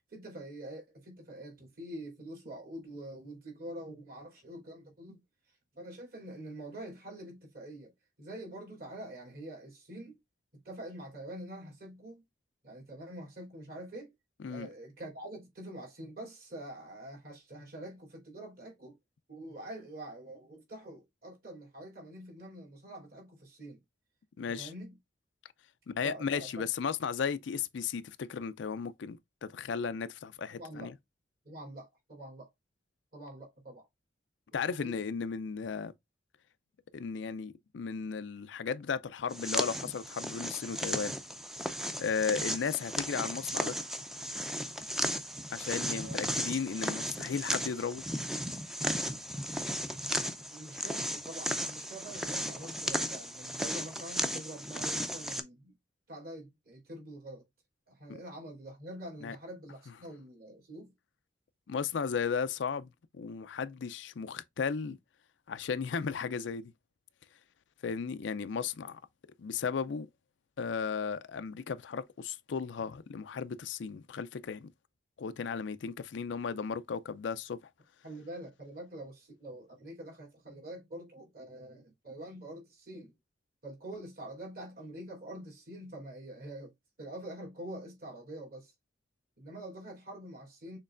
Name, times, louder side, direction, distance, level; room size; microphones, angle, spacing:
voice 1, 0.1-5.2 5.5-7.9 8.2-10.2 10.6-12.2 12.6-14.1 14.5-19.0 19.3-23.8 24.5-25.0 26.0-26.5 30.5-30.9 31.4-32.5 33.1-33.9 34.7-35.0 45.8-46.3 50.5-55.7 56.1-57.4 57.9-60.9 78.0-83.1 83.6-86.7 87.0-88.7 89.4-90.8, right 1 dB, 55° right, 3.1 m, -45 dB
voice 2, 24.4-24.7 25.9-30.9 34.5-35.9 36.9-41.2 42.0-43.8 45.5-48.0 58.1-58.2 59.2-59.4 61.7-65.0 65.5-66.7 67.8-69.0 69.4-70.1 70.6-74.7 75.2-77.6, left 6 dB, 85° left, 0.4 m, -35 dB
sound 1, 39.3-55.4, equal, ahead, 0.4 m, -35 dB
6.5 x 3.1 x 2.4 m
head